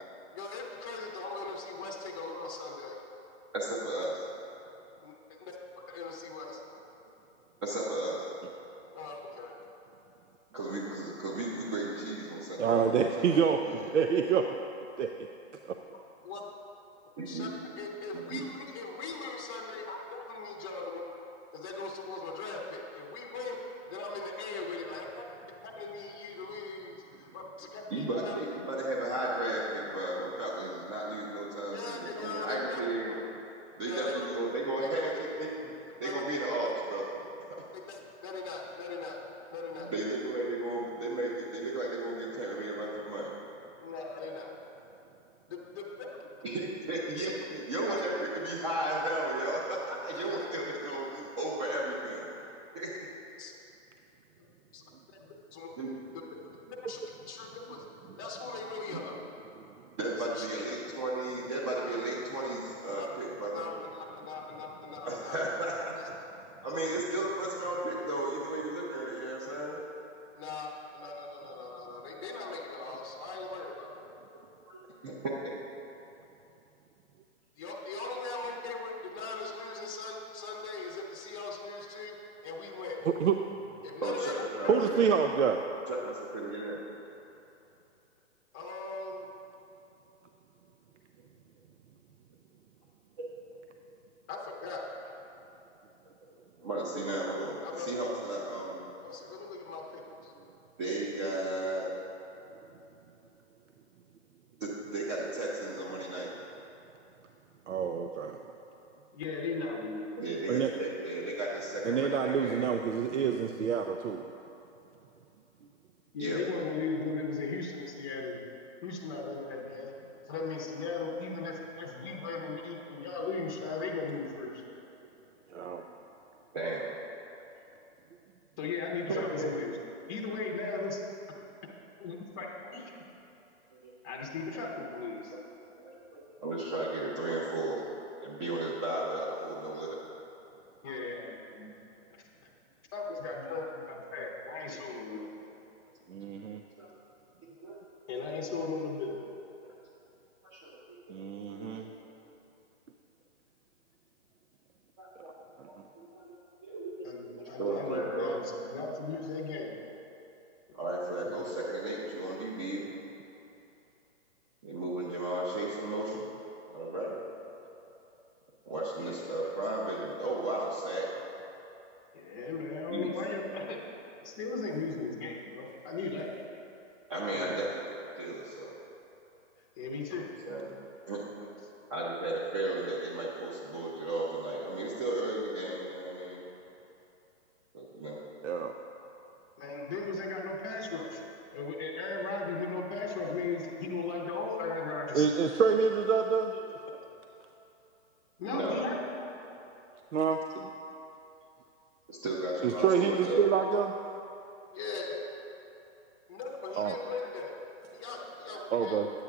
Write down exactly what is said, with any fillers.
Except for us. N F C West. Except for us. Oh, okay. Cause we, cause we, we break cheese on Sunday. Oh, uh, there you go. There you go. There you go. Well, if, if, we, if we win Sunday, I definitely need y'all to win, cause that goes towards my draft pick. If we win, then I'm in the air with it. Like, I didn't need you to lose. You better, you better have a high draft pick, bro. Falcons is not losing no time. Yeah, I can tell you. They definitely go. They gonna have. They, they gonna be the Hawks, bro. No, they not. No, they not. No, they not. They look like they gonna. They make. They look like they gonna get Tampa Bay a bunch of money. No, they not. The the. you you want that pick to be high as hell, yo. You want them to go over everything. So the the the that's what they really are. That's about to be a late twenties. That's about to be a late twenties uh, pick, brother. I mean, it's still a first round pick, though. Either way you look at it, you know what I'm saying? Nah, no, no, no, no, no, no. They, they not making the Hawks. I ain't worried about it. the, the only way I'm okay with the Niners losing sun, Sunday is if the Seahawks lose too, and we win. Who, who, oh, sure. Who the Seahawks got? Check us up in the air. See now, Seahawks got um. Let me look at my pickles. They got the, they got the Texans on Monday night. Oh, okay. Yeah, they not. Yeah, they, they, they, they got the second. And they're not losing now because it is in Seattle too. Yeah, yeah. They wouldn't lose when it was in Houston and Seattle. Houston not doing that. So that means Seattle, even if if we win and y'all lose, they gonna move first. Oh. Damn. So yeah, I need to try this away. Either way, now let's fight. I just need to try to win. I'm just trying to get a three and four and be on this battle that I hold no limit. Yeah. Falcons got drunk about that. I ain't sold them. Mm-hmm. And I ain't sold them a bit. Mm-hmm. Not to lose that game. All right, so that goes second and eight. You're going to be beat. You're moving Jamal Chase in motion. All right. Watching this uh, prime video. Oh, wow, sad. Yeah, man. You Steelers ain't losing this game, bro. I knew that. I mean, I definitely feel it, so. Yeah, me too. Yeah. I just had a feeling that they might post the bullshit off. And like, I mean, it's still early in the game. Yeah. Man, Bengals ain't got no pass rush. And Aaron Rodgers with no pass rush means he don't like the old Aaron Rodgers. Is, is Trey Hendricks out there? No. No. no. Still got is Trey Hendricks still out there? Yeah. No, but he oh. didn't play that. He got, he got, okay.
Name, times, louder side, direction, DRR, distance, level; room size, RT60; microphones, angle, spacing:
voice 1, 0.3-3.0 5.0-5.1 5.4-5.6 5.9-6.6 8.9-9.5 15.8-16.0 16.2-16.4 17.3-17.5 17.8-21.0 21.5-25.3 25.6-28.3 31.7-32.8 33.8-34.3 34.9-35.0 36.0-36.2 37.7-39.2 39.5-39.9 43.8-44.5 45.5-46.1 47.2-47.5 50.4-50.5 53.4-53.5 54.4-54.8 55.2-55.7 56.8-57.8 58.2-59.2 60.2-60.7 62.9-63.0 63.5-65.8 66.2-66.3 67.1-67.2 70.3-74.1 77.6-82.2 82.4-83.0 83.8-84.4 88.5-89.3 94.3-94.9 97.6-98.0 99.0-100.3 109.1-110.2 116.1-118.4 118.8-119.9 120.3-124.6 128.6-129.8 130.1-131.0 132.0-132.9 134.0-135.4 140.8-141.7 142.1-142.5 142.9-145.3 148.1-149.2 157.0-159.8 161.3-161.4 168.9-169.7 172.1-173.8 174.2-176.3 177.3-177.6 179.8-180.3 181.3-181.5 189.6-191.2 191.5-195.3 198.4-199.0 204.7-205.2 206.3-207.5 207.9-209.0, left 4 dB, 20° left, -3 dB, 0.7 m, -38 dB
voice 2, 3.5-4.3 7.6-8.3 10.5-13.8 17.2-17.5 18.1-18.5 27.9-33.2 33.8-35.7 36.0-37.1 37.5-37.6 39.8-43.3 46.4-52.5 52.7-53.1 55.8-55.9 58.9-59.0 60.0-63.6 65.0-66.1 66.6-69.8 74.7-75.5 84.0-85.1 85.9-86.8 93.2-93.3 96.3-96.4 96.6-98.8 100.8-101.9 104.6-106.3 110.2-112.6 116.2-116.4 126.5-126.9 129.1-129.5 133.8-133.9 135.3-135.4 135.8-137.8 138.2-140.0 146.8-146.9 147.6-147.8 150.4-151.2 151.5-152.1 155.0-155.7 156.1-158.3 160.7-162.9 164.6-166.3 166.7-167.1 168.6-171.1 172.9-173.1 177.1-177.7 178.2-178.7 180.5-180.7 181.1-181.3 181.9-186.5 187.7-188.2 198.5-198.9 202.1-203.4, right 2 dB, 25° right, -5 dB, 0.7 m, -35 dB
voice 3, 12.6-14.4 15.0-15.1 83.0-83.3 84.7-85.6 107.7-108.4 110.5-110.7 111.8-114.3 125.5-125.8 146.1-146.6 151.1-151.9 155.6-155.7 188.4-188.7 195.1-196.5 200.1-200.7 202.6-203.9 206.8-207.0 208.5-209.1, right 6 dB, 80° right, 5 dB, 0.6 m, -27 dB
9.7 x 8.1 x 3.5 m, 3.0 s
hypercardioid pair, 155°, 35 cm